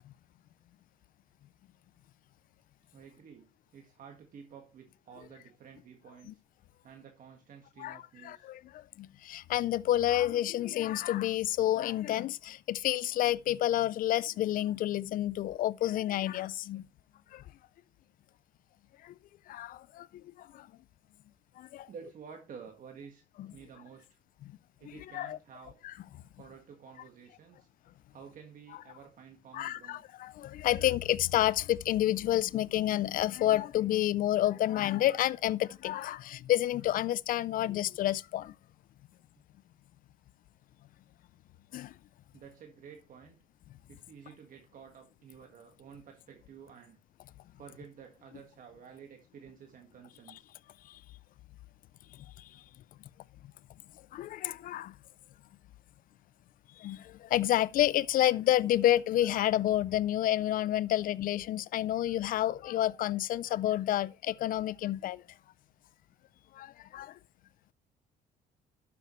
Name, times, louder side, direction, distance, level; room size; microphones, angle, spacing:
voice 1, 2.9-6.4 6.8-8.5 21.9-24.2 24.8-25.8 26.4-27.7 28.1-30.0 42.3-43.4 43.9-47.0 47.6-50.5, right 7 dB, 55° right, 1.6 m, -51 dB
voice 2, 7.8-16.9 17.3-17.4 19.0-19.1 19.5-20.1 20.4-20.7 21.6-21.9 23.4-23.5 24.5-24.6 24.8-25.4 29.5-38.5 41.7-41.9 50.9-51.0 52.1-52.6 54.1-54.9 56.8-65.2 66.5-67.2, left 13 dB, 55° left, 0.4 m, -29 dB
12.0 x 6.7 x 3.1 m
cardioid pair, 110°, 17 cm